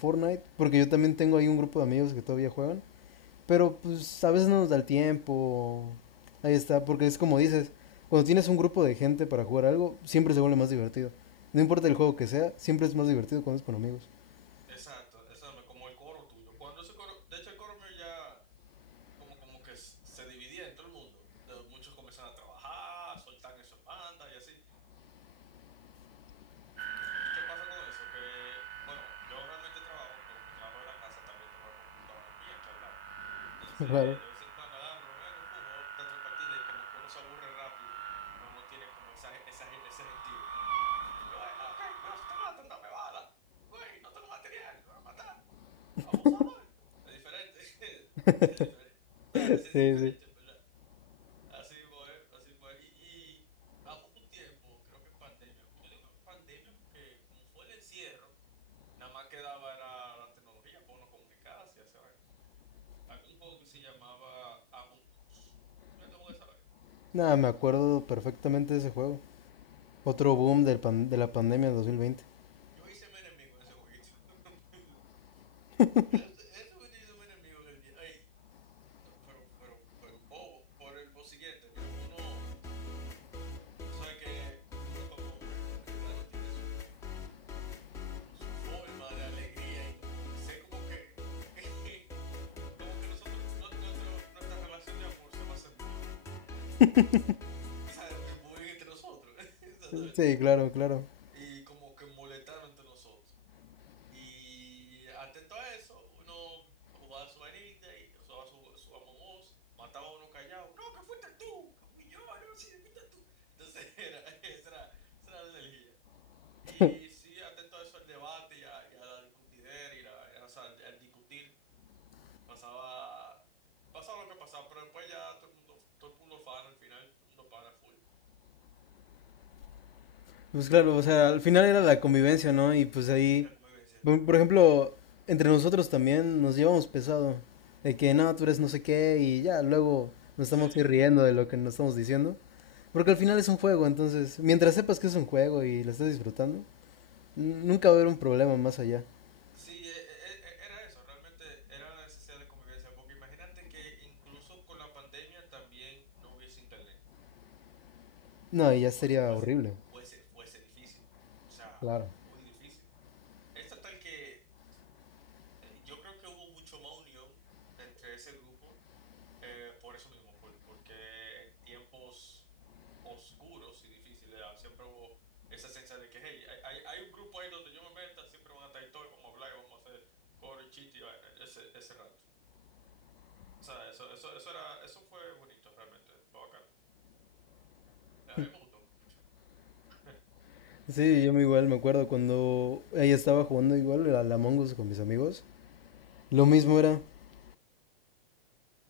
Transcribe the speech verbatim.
Fortnite, porque yo también tengo ahí un grupo de amigos que todavía juegan, pero pues a veces no nos da el tiempo. Ahí está, porque es como dices, cuando tienes un grupo de gente para jugar algo, siempre se vuelve más divertido. No importa el juego que sea, siempre es más divertido cuando es con amigos. Exacto, exacto, como el coro tuyo. Cuando ese coro, de hecho el coro mío ya como, como que se dividía en todo el mundo. Muchos comenzaron a trabajar, soltan esos bandas y así. ¿Qué pasa con eso? Que, bueno, yo realmente trabajo, como trabajo en la casa, también tengo la computadora bien cargada. Entonces, claro. De vez en cuando agarro, bueno, uno, tanto partida y como que uno se aburre rápido, uno no tiene como esa, esa, ese sentido. Y yo, ay, ok, pero si te matan, dame bala. Güey, no tengo material, me van a matar. Abusador. Es diferente. Es diferente. Es sí, diferente. Sí. Quedaba era la tecnología para uno comunicarse, ya sabes. Había un juego que se llamaba Among Us. ¿No te puedes saber? Nada, me acuerdo perfectamente de ese juego. Otro boom del pan- de la pandemia del dos mil veinte. Yo hice mi enemigo en ese jueguito. Ese jueguito hizo mi enemigo en el día. Ay, pero, pero, pero, bobo, por el lo siguiente. Uno, tú sabes que uno como claro, tiene su forma de alegría y como sé como que como que nosotros nuestro, nuestra relación de amor se va a hacer muy bien entre nosotros. Sí, claro, claro. Y como que molestaron entre nosotros. Y atento a eso, uno jugaba su vainita y jugaba su, su Among Us, mataba a uno callado. No, que fuiste tú, que fui yo, no, sí, fuiste tú. Entonces era, esa era, esa era la energía. Y sí, atento a eso, al debate y a, y a la discutidera y la, o sea, al, al discutir. Pasaba, pasaba lo que pasaba, pero después ya todo el mundo, todo el mundo fan al final, todo el mundo para full. Pues claro, o sea, al final era la convivencia, ¿no? Y pues ahí, por, por ejemplo, entre nosotros también nos llevamos pesado. De que no, tú eres no sé qué y ya, luego nos estamos ahí riendo de lo que nos estamos diciendo. Porque al final es un juego, entonces, mientras sepas que es un juego y lo estás disfrutando, n- nunca va a haber un problema más allá. Sí, e- e- era eso, realmente era la necesidad de convivencia, porque imagínate que incluso con la pandemia también no hubiese internet. No, y ya sería Fuese, horrible, fuese, fuese difícil, o sea, claro. muy difícil. Es tal que eh, yo creo que hubo mucho más unión entre ese grupo, eh, por eso mismo, por- porque en tiempos oscuros y difíciles ah, siempre hubo esa sensación de que, hey, hay, hay, hay un grupo ahí donde yo me meta, siempre van a estar todos, vamos a hablar, y vamos a hacer coro y chiste y vaina, ese, ese rato. O sea, eso, eso, eso, era, eso fue bonito realmente, fue bacano. A mí me gustó mucho. Sí, yo me igual me acuerdo cuando ella estaba jugando igual a la Among Us con mis amigos. Lo mismo era,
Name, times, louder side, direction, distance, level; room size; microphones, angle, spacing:
voice 1, 0.0-2.8 3.5-6.0 6.4-7.7 8.1-11.1 11.5-14.0 33.8-34.2 46.0-46.5 48.3-48.7 49.3-50.1 67.1-69.2 70.1-72.2 75.8-76.2 96.8-97.2 99.9-101.1 116.7-116.9 130.5-133.5 134.0-134.9 135.3-137.4 137.8-140.1 140.4-142.4 142.9-146.6 147.4-149.0 158.5-159.8 161.8-162.1 188.4-188.5 190.9-195.4 196.3-197.0, left 10 dB, 70° left, 0.5 m, -26 dB
voice 2, 14.7-18.4 19.2-24.8 27.3-33.0 33.6-38.0 38.4-40.4 41.3-43.3 43.7-45.4 46.0-46.6 47.0-48.1 48.5-48.9 49.3-50.1 50.4-50.6 51.5-53.4 53.8-58.3 59.0-62.1 63.1-65.0 65.3-65.5 66.0-66.6 72.8-74.9 76.1-78.2 79.0-82.7 83.9-84.6 84.9-86.9 87.3-87.5 88.3-91.1 91.5-92.4 92.8-96.1 97.9-100.2 101.3-103.2 104.1-106.6 106.9-109.5 109.8-115.9 116.6-121.5 122.5-123.4 123.9-128.0 133.2-134.0 140.4-141.0 149.5-156.9 159.0-159.5 159.9-161.0 161.5-161.8 162.2-162.8 163.5-164.4 165.6-167.4 167.8-168.7 169.4-172.4 173.0-175.1 175.5-180.0 180.4-182.1 183.6-186.6 188.3-188.8 189.9-190.2 191.1-191.3, right 5 dB, 25° right, 3.3 m, -51 dB
sound 1, 26.8-42.5, right 8 dB, 65° right, 0.7 m, -42 dB
sound 2, 81.8-98.6, left 3 dB, 10° left, 0.8 m, -42 dB
9.1 x 6.0 x 3.8 m
hypercardioid pair, 120°, 30 cm